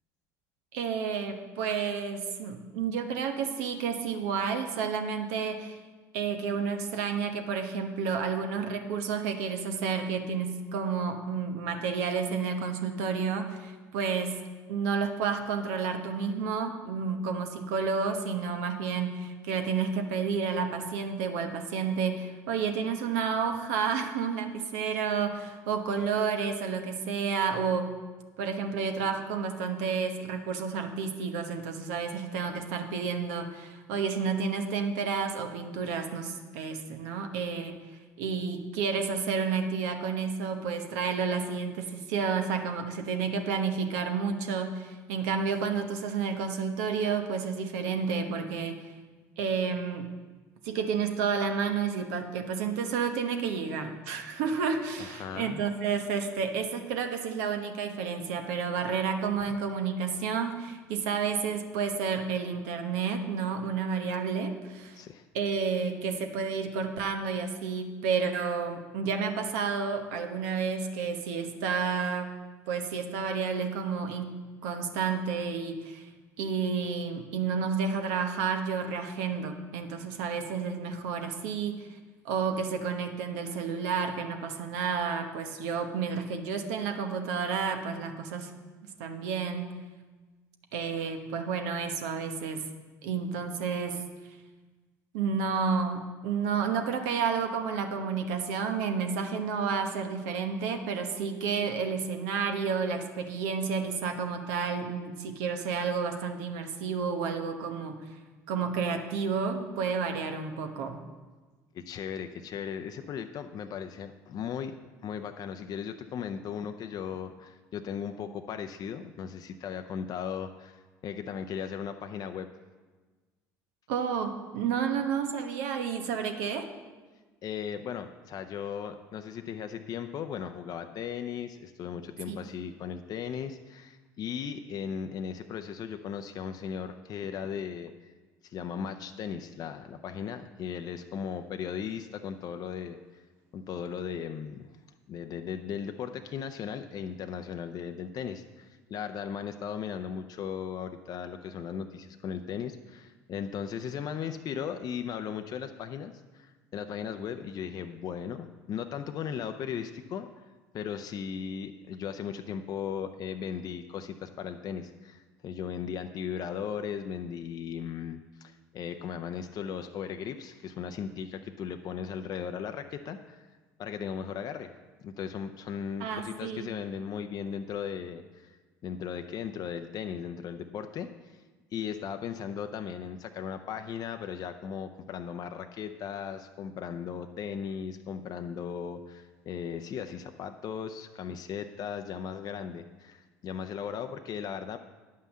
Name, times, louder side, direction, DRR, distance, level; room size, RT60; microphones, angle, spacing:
voice 1, 0.7-5.8 6.1-14.4 14.7-27.9 28.4-37.8 38.2-48.9 49.4-50.1 50.6-65.0 65.3-72.3 72.7-74.3 74.6-76.1 76.4-81.9 82.2-88.5 89.0-89.7 90.7-92.7 93.0-94.0 95.1-108.0 108.5-111.0 123.9-126.7 132.3-132.4 176.0-176.7, right 6 dB, 80° right, 6 dB, 1.1 m, -31 dB
voice 2, 55.0-55.6 59.4-59.5 64.9-65.3 111.7-114.8 115.0-122.5 127.4-138.1 138.4-143.2 143.5-144.7 145.1-160.5 160.7-173.5 173.8-174.7 175.0-178.6 178.8-181.4 181.7-194.8, left 7 dB, 50° left, 7 dB, 0.5 m, -37 dB
9.7 x 5.7 x 7.4 m, 1.3 s
hypercardioid pair, 75°, 9 cm